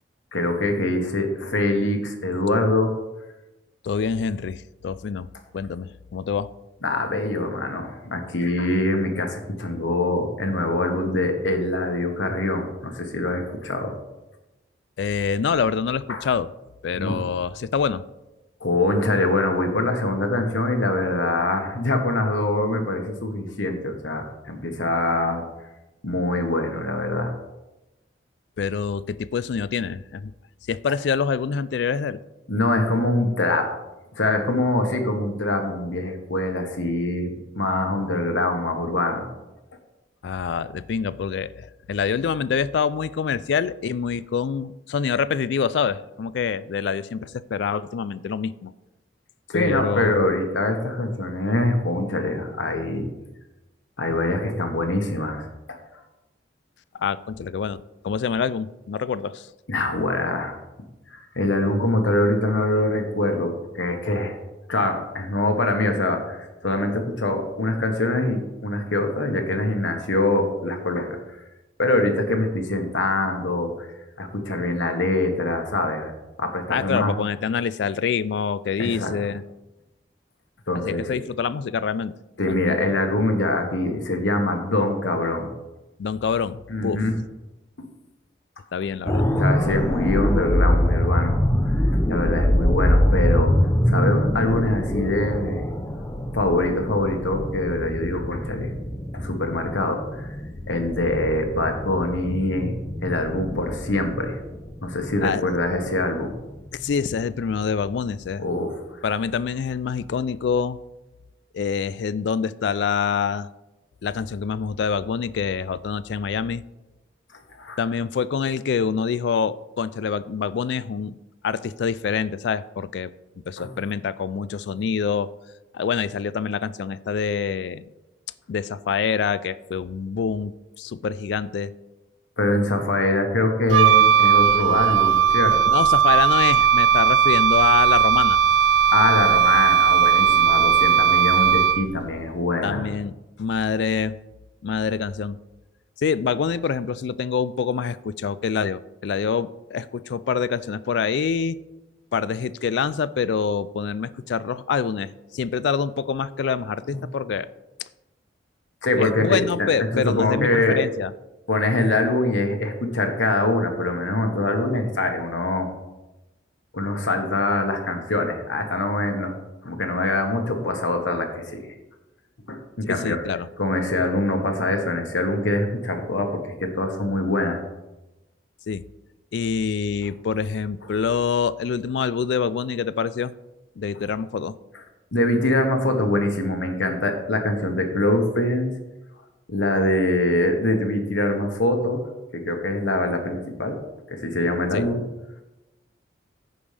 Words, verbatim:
Creo que, que dice Félix Eduardo. Todo bien, Henry, todo fino. Cuéntame, ¿cómo te va? Nada, bello, hermano. Aquí en mi casa escuchando el nuevo álbum de Eladio Carrión. No sé si lo has escuchado. Eh, no, la verdad no lo he escuchado, No. pero sí está bueno. Cónchale, bueno, voy por la segunda canción y la verdad, ya con las dos me parece suficiente. O sea, empieza muy bueno, la verdad. Pero, ¿qué tipo de sonido tiene? Si es parecido a los álbumes anteriores de él. No, es como un trap. O sea, es como, sí, como un trap, un vieja escuela, así, más underground, más urbano. Ah, de pinga, porque el audio últimamente había estado muy comercial y muy con sonido repetitivo, ¿sabes? Como que del audio siempre se esperaba últimamente lo mismo. Sí, no, pero Pero, ahorita estas canciones, cónchale, hay, hay varias que están buenísimas. ah, cónchale, qué bueno. ¿Cómo se llama el álbum? ¿No recuerdas? Nah, güera. El álbum como tal ahorita no lo recuerdo, porque es que, claro, es nuevo para mí, o sea, solamente he escuchado unas canciones y unas que otras, ya que en el gimnasio las conozco. Pero ahorita es que me estoy sentando a escuchar bien la letra, ¿sabes? A Ah, prestarle claro, para más. ponerte a analizar el ritmo, qué Exacto. dice. Así que se Entonces, disfruta la música realmente. sí, mira, el álbum ya aquí se llama Don Cabrón. Don Cabrón, Ujú. puff, está bien, la verdad. O sea, sí, es muy underground, muy urbano. La verdad es muy bueno, pero, ¿sabes? Álbumes así de favorito, favorito, que de verdad yo digo, conchale, súper marcado. El de Bad Bunny, el álbum Por Siempre. No sé si Ah, recuerdas ese álbum. sí, ese es el primero de Bad Bunny, ese. Uf, Para mí también es el más icónico. Eh, es en donde está la, la canción que más me gusta de Bad Bunny, que es Otra Noche en Miami. También fue con el que uno dijo, cónchale, Bad Bad Bunny es un artista diferente, ¿sabes? Porque empezó a experimentar con muchos sonidos. Ah, bueno, y salió también la canción esta de, de Zafaera, que fue un boom súper gigante. pero en Zafaera creo que es otro álbum, No, ¿cierto? Zafaera no es, me está refiriendo a La Romana. Ah, La Romana, buenísimo. A doscientas millas un jet ski también es buena. También, madre, madre canción. Sí, Bad Bunny, por ejemplo, sí lo tengo un poco más escuchado que Eladio. Eladio escuchó un par de canciones por ahí, par de hits que lanza, pero ponerme a escuchar los álbumes siempre tarda un poco más que los demás artistas porque Sí, es porque sí, bueno, pe- se pero no es de supongo mi que preferencia. pones el álbum y es escuchar cada una, por lo menos en otros álbumes, ¿sabes? Uno, uno salta las canciones. Ah, esta no me, no- como que no me agrada mucho, pasa a otra la que sigue. En Sí, cambio, sí, claro. con ese álbum no pasa eso, en ese álbum quieres escuchar todas porque es que todas son muy buenas. Sí. Y, por ejemplo, el último álbum de Bad Bunny, ¿qué te pareció? De tirarme fotos. Debí tirar más fotos, buenísimo, me encanta la canción de Close Friends, la de, de Debí tirar más fotos, que creo que es la, la principal, que así se llama el Sí. álbum.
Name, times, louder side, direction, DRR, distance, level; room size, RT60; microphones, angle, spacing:
voice 1, 0.3-2.9 6.8-13.9 16.1-16.2 17.0-17.2 18.6-25.4 26.0-27.3 32.5-33.7 34.2-39.3 49.5-53.1 54.0-55.8 59.7-60.6 61.1-64.4 64.7-71.2 71.8-73.9 74.2-76.1 76.4-77.1 78.8-79.1 80.7-81.1 82.4-85.5 86.7-87.2 87.8-87.9 89.4-91.4 91.6-91.7 92.1-93.5 93.9-95.7 96.3-98.7 99.1-100.4 100.7-102.7 103.0-104.4 104.8-106.3 108.4-108.8 117.6-117.8 123.6-123.7 132.4-135.6 138.9-142.9 156.9-157.0 158.8-160.8 161.5-165.7 166.7-169.3 169.6-171.7 172.5-173.2 173.6-177.6 185.1-188.7 189.5-192.0 192.3-193.8 194.1-195.0, left 2 dB, 90° left, 5 dB, 1.2 m, -24 dB
voice 2, 3.8-5.3 5.5-6.5 15.0-16.5 16.8-18.0 28.6-30.3 30.7-32.2 40.2-48.7 49.5-50.4 57.0-59.5 76.7-79.4 80.9-82.1 82.5-82.8 86.0-87.0 88.7-89.3 105.2-105.4 106.7-108.4 109.0-110.8 111.5-113.5 114.0-116.6 117.8-121.1 121.4-123.1 123.5-125.3 125.7-127.8 128.5-131.7 135.7-138.4 142.6-143.1 143.4-144.2 144.6-145.4 146.0-151.6 152.1-157.5 159.0-161.1 172.9-173.5 178.7-178.8 179.3-183.3 183.8-184.6 194.7-194.9, left 6 dB, 70° left, 17 dB, 0.3 m, -25 dB
sound 1, 89.1-106.9 107.3-107.5, equal, 15° left, 0.5 m, -24 dB
Wind instrument woodwind instrument, 133.7-142.0, right 8 dB, 85° right, 0.4 m, -17 dB
14.5 x 5.3 x 3.3 m, 1.0 s
head